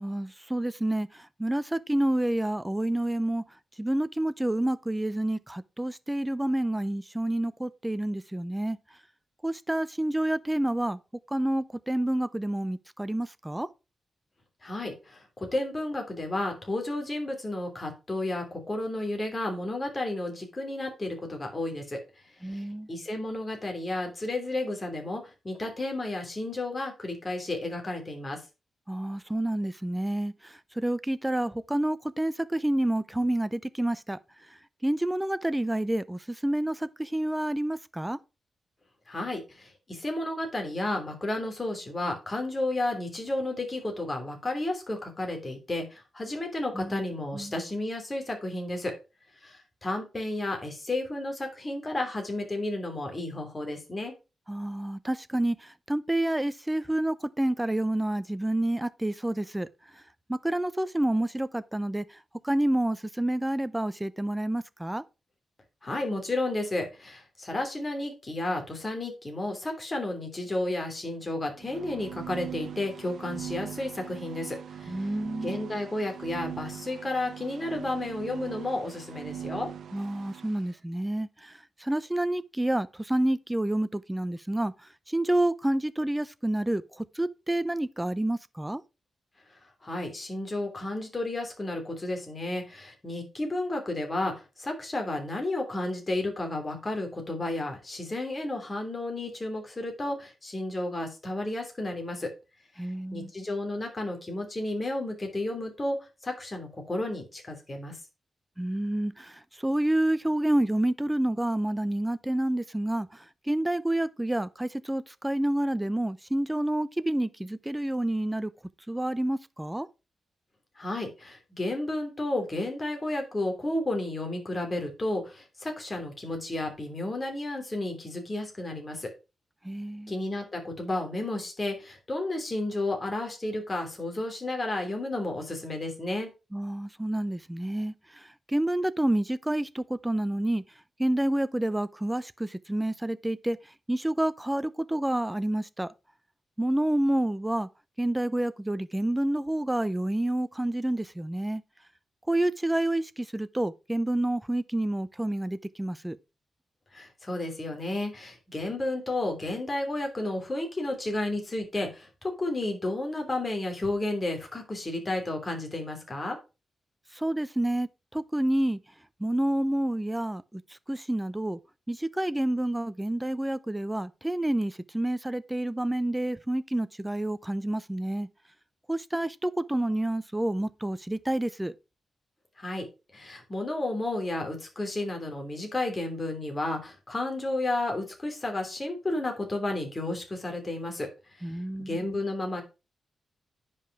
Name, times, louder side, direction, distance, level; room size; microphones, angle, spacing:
voice 1, 0.0-3.4 3.8-8.8 9.4-11.0 11.3-13.7 22.4-22.9 28.9-34.2 34.8-38.2 46.7-47.0 47.3-47.5 54.5-59.7 59.9-60.0 60.3-62.2 62.4-65.0 74.9-75.6 79.9-84.7 85.1-88.8 102.8-103.3 108.6-118.5 118.9-119.9 129.6-130.2 136.5-140.6 141.0-143.6 143.9-145.9 146.6-147.7 148.0-151.6 152.3-156.2 167.1-168.8 169.2-171.6 171.9-178.3 178.9-181.7 191.4-192.2, right 1 dB, 10° right, 0.6 m, -29 dB
voice 2, 14.6-28.4 39.1-48.9 49.4-54.1 65.8-75.1 75.4-79.7 89.5-102.3 102.8-108.0 120.8-129.1 130.1-136.3 156.9-166.4 182.6-182.9 183.1-191.1 191.4-192.6, left 2 dB, 25° left, 3.0 m, -32 dB
sound 1, 71.6-80.7, right 9 dB, 90° right, 0.9 m, -40 dB
9.6 x 5.4 x 4.7 m
wide cardioid pair, 120°, 0 cm